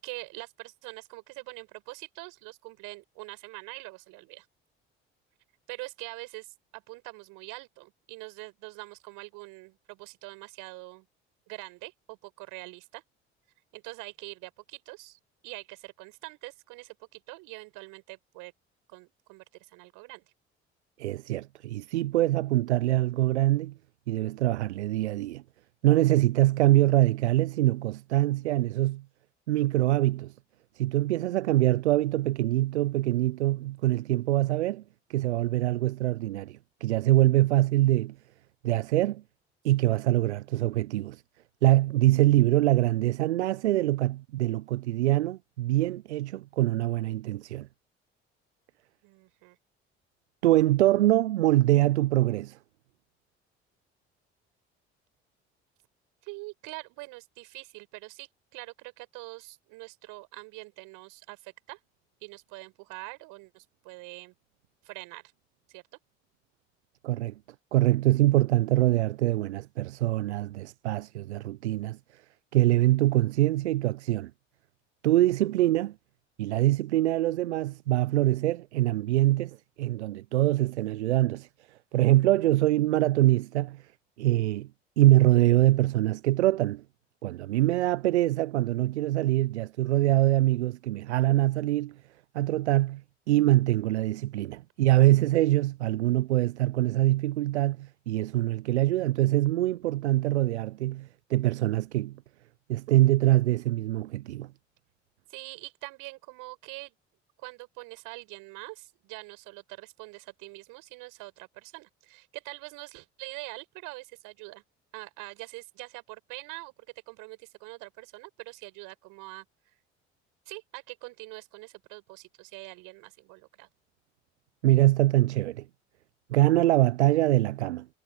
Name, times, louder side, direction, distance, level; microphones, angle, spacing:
voice 1, 0.0-4.5 5.7-11.1 11.5-13.0 13.7-18.5 18.9-20.2 49.0-49.6 56.2-61.8 62.2-64.3 64.8-65.2 65.7-65.8 105.3-106.9 107.4-114.6 114.9-116.7 117.1-119.5 120.5-123.7, right 25 dB, 70° right, 7.5 m, -44 dB
voice 2, 21.0-23.7 24.1-25.4 25.8-29.0 29.5-30.3 30.8-34.8 35.1-38.2 38.6-39.2 39.6-41.2 41.6-47.7 50.4-52.6 67.0-67.3 67.7-72.0 72.5-74.3 75.0-75.9 76.4-81.5 81.9-83.8 84.2-84.7 85.0-86.8 87.2-92.0 92.3-93.0 93.3-102.2 102.7-104.5 124.6-125.6 126.3-127.9, right 16 dB, 85° right, 0.6 m, -24 dB
hypercardioid pair, 50°, 33 cm